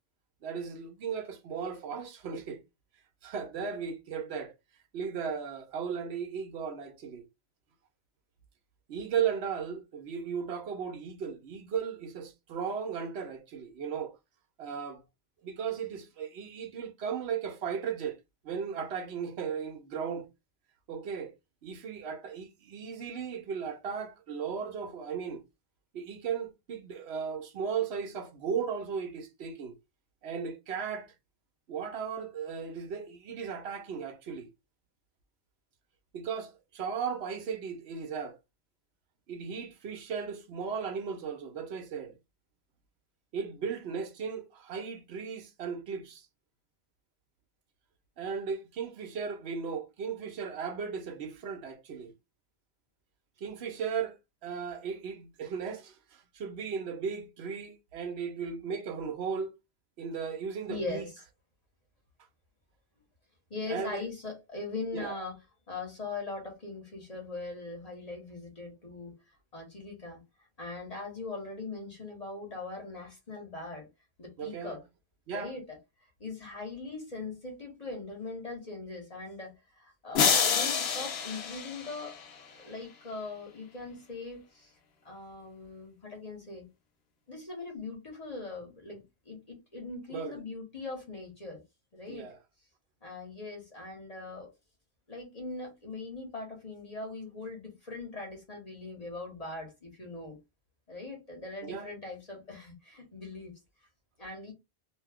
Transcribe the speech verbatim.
that is looking like a small forest only. There we kept that. Leave the owl and he, he gone actually. Eagle and all, we, you talk about eagle. Eagle is a strong hunter actually, you know, uh, because it is it, it will come like a fighter jet when attacking in ground. Okay, if he atta- e- easily it will attack large of. I mean, he, he can pick the, uh, small size of goat also. It is taking and cat, whatever uh, it is. The, it is attacking actually because sharp eyesight it, it is have. It eat fish and small animals also. That's why I said it built nest in high trees and cliffs. And kingfisher, we know kingfisher habit is a different actually. Kingfisher, uh, it, it nest should be in the big tree and it will make a hole in the using the beak. Yes. Yes, And I saw, even yeah, uh, uh, saw a lot of kingfisher while while I visited to uh, Chilika. And as you already mentioned about our national bird, the okay, peacock, yeah, right, is highly sensitive to environmental changes and uh, risk of increasing the, like uh, you can say, um, what I can say. This is a very beautiful, uh, like it, it, it increases the bird, beauty of nature, right? yeah, Uh, yes, and uh, like in many part of India, we hold different traditional belief about birds. If you know, right? There are yeah, different types of beliefs, and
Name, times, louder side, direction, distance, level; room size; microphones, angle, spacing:
voice 1, 0.4-2.6 3.2-4.5 4.9-7.2 8.9-14.2 14.6-15.0 15.4-18.2 18.4-20.3 20.9-21.3 21.6-25.4 25.9-29.7 30.2-31.1 31.7-34.5 36.1-38.4 39.3-42.2 43.3-46.3 48.2-52.1 53.4-59.5 60.0-61.1 63.7-64.0 64.9-65.2 74.4-74.8 75.3-75.5 90.1-90.4 92.1-92.4 101.6-101.9, right 6 dB, 80° right, 1.0 m, -36 dB
voice 2, 60.7-61.1 63.5-65.4 65.7-69.1 69.5-70.2 70.6-73.9 74.2-74.8 75.3-75.8 76.2-82.2 82.5-84.7 85.0-86.7 87.3-91.6 91.9-92.3 93.0-94.5 95.1-100.4 100.9-103.5 104.2-104.5, left 3 dB, 35° left, 1.2 m, -41 dB
sound 1, 80.2-82.5, left 7 dB, 80° left, 0.9 m, -28 dB
2.6 x 2.2 x 3.5 m
omnidirectional pair, 1.1 m